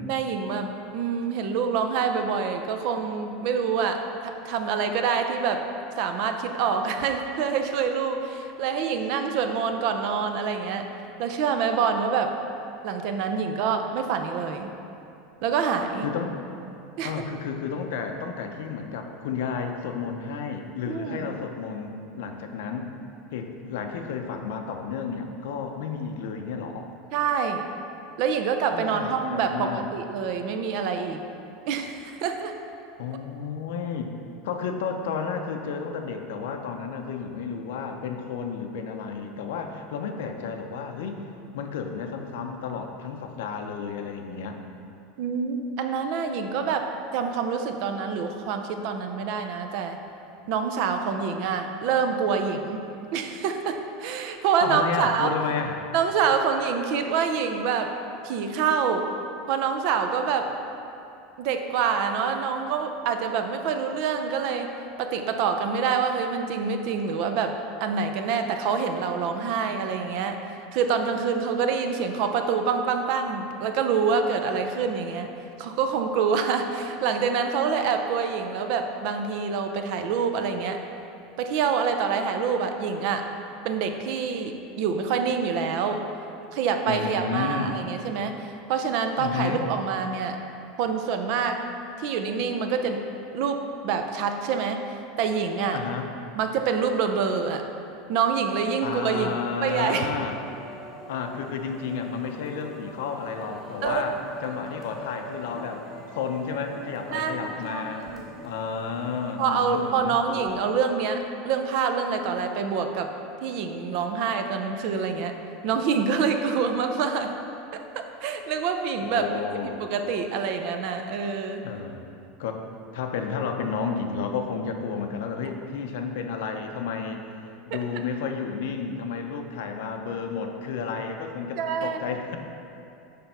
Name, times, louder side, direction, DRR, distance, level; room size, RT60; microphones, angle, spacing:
voice 1, 0.1-0.7 0.9-5.6 6.0-10.9 11.2-12.3 12.8-14.7 15.4-16.1 17.0-17.1 20.9-21.3 27.1-27.6 28.2-31.2 31.7-32.5 45.2-50.0 50.5-52.8 53.1-55.3 55.9-57.9 58.2-59.0 59.5-60.4 61.4-64.7 65.0-67.5 67.8-70.4 70.7-75.3 75.6-80.8 81.4-83.3 83.6-86.0 86.5-88.3 88.7-90.4 90.8-91.6 92.0-93.0 93.3-94.8 95.2-95.8 96.4-97.6 98.1-99.3 99.6-100.1 103.8-104.2 107.1-108.3 109.4-113.1 113.4-115.4 115.6-117.3 117.7-121.6 127.7-127.8 131.5-132.0, right 6 dB, 45° right, 6 dB, 0.5 m, -26 dB
voice 2, 16.0-16.4 17.0-22.9 23.3-26.9 28.7-29.9 33.0-34.1 34.4-41.2 41.5-44.6 54.6-55.8 86.9-87.8 89.2-89.6 95.7-96.1 98.8-100.4 101.1-105.8 106.1-108.1 108.4-110.2 119.0-119.9 121.6-122.0 122.4-122.6 122.9-127.3 127.7-132.4, left 6 dB, 75° left, 5 dB, 0.6 m, -32 dB
sound 1, 99.0-110.6, right 1 dB, ahead, 1.2 m, -42 dB
8.6 x 3.4 x 5.6 m, 2.7 s
supercardioid pair, 180°, 0 cm